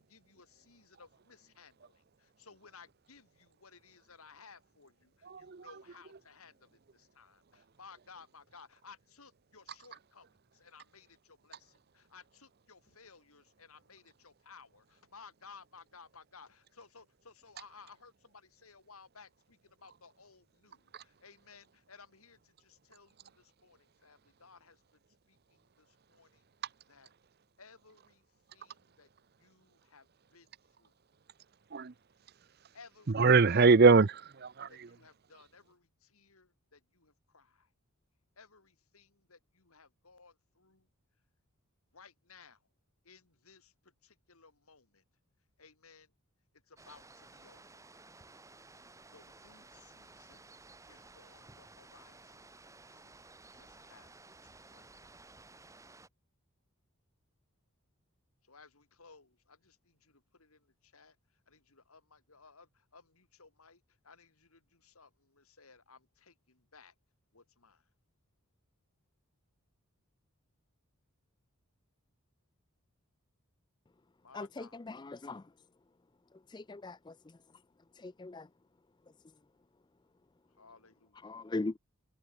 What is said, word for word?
give you a season of mishandling. So when I give you what it is that I have for you, you know how to handle it this time. My God, my God, I took your shortcomings and I made it your blessing. I took your failures and I made it your power. My God, my God, my God. So, so, so, so I, I heard somebody say a while back speaking about the old new. Amen. And I'm here to just tell you this morning, family, God has been speaking this morning that everything that you have been through, morning. Morning. How you doing? Well, how are you? You have done, every tear that you have cried, everything that you have gone through right now in this particular moment, amen, it's about to be the fruits So as we close, I just need you to put it in the chat. I need you to unmic, uh, un unmute your mic. I need you to do something that said, I'm taking back what's mine. I'm taking back what's mine. I'm taking back what's mine. I'm taking back what's mine. Hallelujah. Hallelujah.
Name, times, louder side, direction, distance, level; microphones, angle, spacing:
voice 1, 0.0-24.8 25.3-26.4 26.9-27.1 27.6-28.2 28.5-29.1 29.4-30.5 30.8-30.9 32.7-33.6 34.7-37.7 38.4-40.9 41.9-42.6 43.0-45.0 45.6-46.1 46.7-47.9 49.1-50.5 50.9-52.4 52.9-53.1 53.5-54.1 54.4-54.9 58.4-61.2 61.5-66.9 67.3-67.8 74.2-74.8 80.6-81.3, left 5 dB, 80° left, 3.1 m, -59 dB
voice 2, 5.3-5.6 31.7-31.9 33.1-34.7, right 4 dB, 45° right, 0.6 m, -23 dB
sound 1, 46.8-56.1, right 3 dB, 15° right, 1.7 m, -56 dB
voice 3, 74.3-75.4 76.5-77.1 78.0-78.5 81.2-81.8, left 2 dB, 20° left, 0.4 m, -39 dB
head